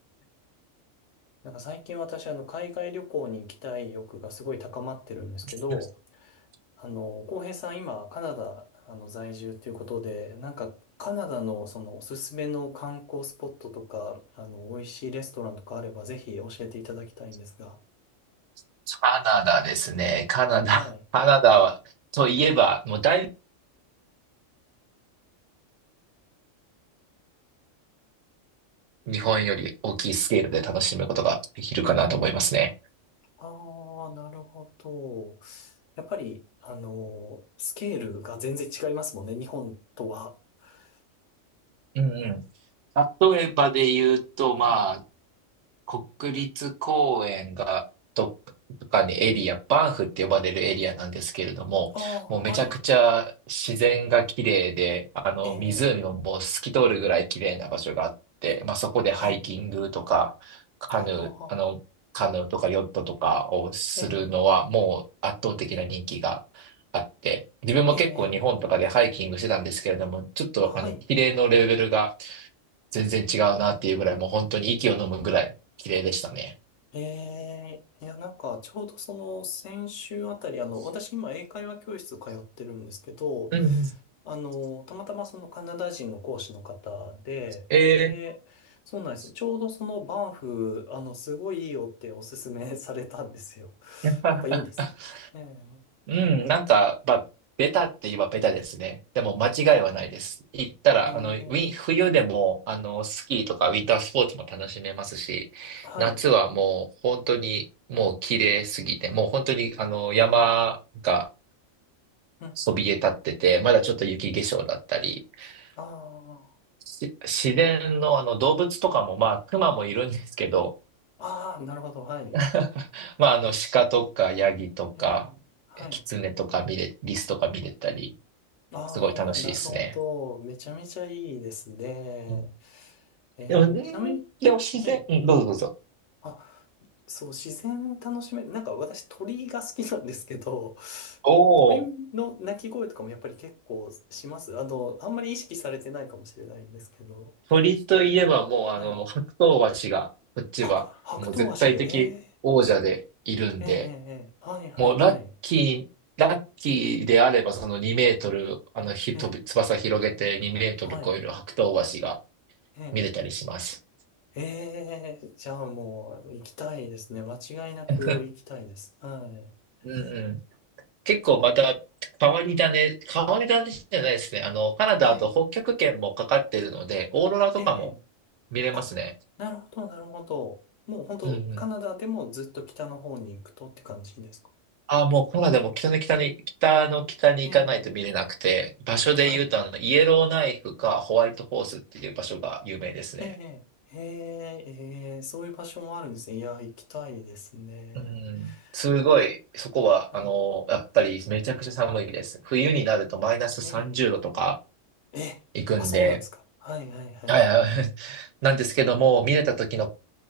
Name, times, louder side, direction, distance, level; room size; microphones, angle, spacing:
voice 1, 1.4-6.4 6.8-17.8 20.7-21.0 22.4-22.5 33.4-40.3 40.6-41.0 44.6-44.9 51.9-52.7 55.4-55.9 59.1-59.4 60.9-61.6 64.0-64.3 67.9-68.5 70.6-71.0 76.9-83.8 84.2-94.7 95.3-95.8 99.6-100.0 101.1-101.7 105.8-106.2 112.4-112.8 115.8-116.5 121.2-122.4 125.0-125.3 125.7-126.0 128.7-133.0 133.4-134.3 134.8-135.0 136.2-136.6 137.1-141.2 141.7-147.3 148.8-149.0 150.6-152.2 153.6-155.3 159.1-159.4 160.8-161.1 162.7-163.0 164.3-169.5 169.9-170.2 174.9-175.2 177.6-178.0 178.7-179.0 179.4-180.6 180.9-184.4 187.5-187.8 189.2-189.5 193.2-193.6 193.9-198.8 200.1-200.3 203.6-204.0 205.1-205.4 205.7-206.3 206.6-207.4, left 6 dB, 70° left, 0.9 m, -36 dB
voice 2, 18.9-20.9 21.1-21.8 22.1-23.3 29.1-32.7 41.9-42.4 43.0-45.0 45.9-47.8 48.2-48.3 48.9-58.1 58.4-60.6 60.9-61.8 62.1-72.5 72.9-75.5 75.8-76.5 83.5-83.9 87.7-88.1 94.0-94.4 94.8-95.3 96.1-97.2 97.6-111.3 112.6-115.7 116.9-120.7 122.3-125.3 126.1-128.1 128.9-129.9 132.3-132.4 133.5-134.1 134.4-135.7 141.2-141.8 147.5-149.1 149.4-150.1 150.4-150.8 151.2-152.1 152.4-153.0 153.3-153.9 154.8-155.1 155.4-155.8 156.2-162.2 162.9-163.8 167.9-168.2 169.8-170.4 171.1-171.8 172.2-177.9 178.5-179.1 181.2-181.4 184.9-186.3 186.6-193.3 197.9-204.6 205.7-206.2 207.3-209.9, right 7 dB, 70° right, 0.9 m, -24 dB
2.5 x 2.4 x 3.6 m
omnidirectional pair, 1.3 m